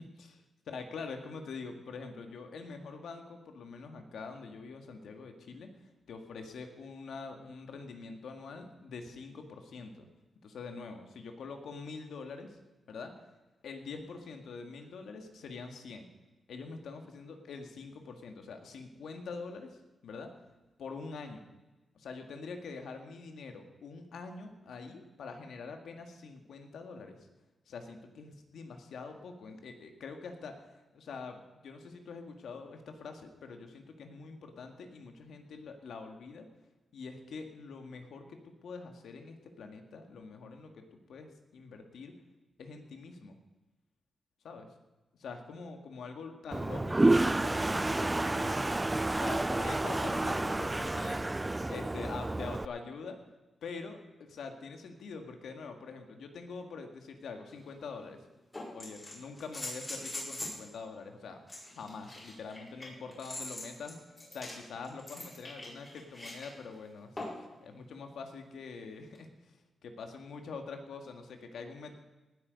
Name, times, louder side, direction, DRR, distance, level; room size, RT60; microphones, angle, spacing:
voice 1, 0.0-10.1 10.4-12.6 12.9-13.3 13.6-16.1 16.5-20.3 20.8-21.5 22.0-27.3 27.7-36.5 36.9-42.1 42.6-43.4 44.4-44.7 45.2-48.6 49.2-53.2 53.6-58.2 58.7-61.4 61.8-71.9, left 4 dB, 85° left, 5 dB, 1.8 m, -45 dB
Toilet flush, 46.5-52.6, right 2 dB, 20° right, 0.4 m, -29 dB
sound 1, 57.5-57.6 58.5-60.6 61.5-66.5 67.2-67.5 69.1-69.2, left 1 dB, 25° left, 6.4 m, -42 dB
19.0 x 8.7 x 5.3 m, 1.1 s
cardioid pair, 90°, 0 cm